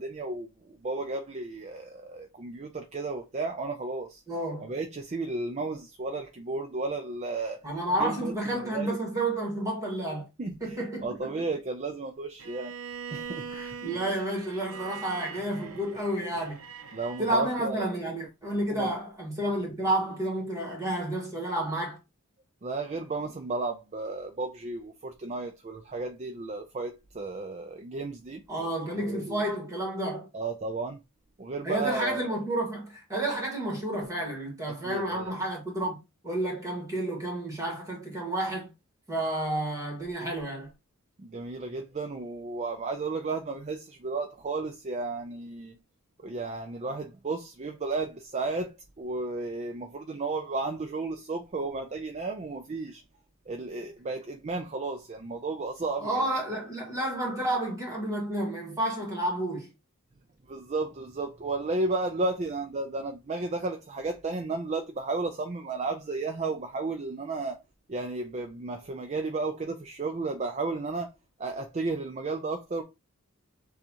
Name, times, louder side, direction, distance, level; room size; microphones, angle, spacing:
voice 1, 0.0-4.2 4.6-7.6 8.0-9.0 10.4-12.7 13.1-13.5 16.9-17.8 18.7-18.9 22.6-28.4 28.9-29.4 30.3-31.0 31.4-32.4 34.8-35.3 41.2-45.8 46.2-53.0 53.5-56.2 60.5-67.6 67.9-71.1 71.4-72.8, right 3 dB, 30° right, 0.5 m, -33 dB
voice 2, 4.3-4.7 7.6-11.4 13.5-16.6 17.2-22.0 28.5-30.3 31.6-36.0 36.2-38.7 39.1-40.7 56.0-59.7, right 1 dB, 15° right, 1.5 m, -31 dB
Bowed string instrument, 12.4-17.3, right 6 dB, 65° right, 0.7 m, -42 dB
6.7 x 2.4 x 2.8 m
head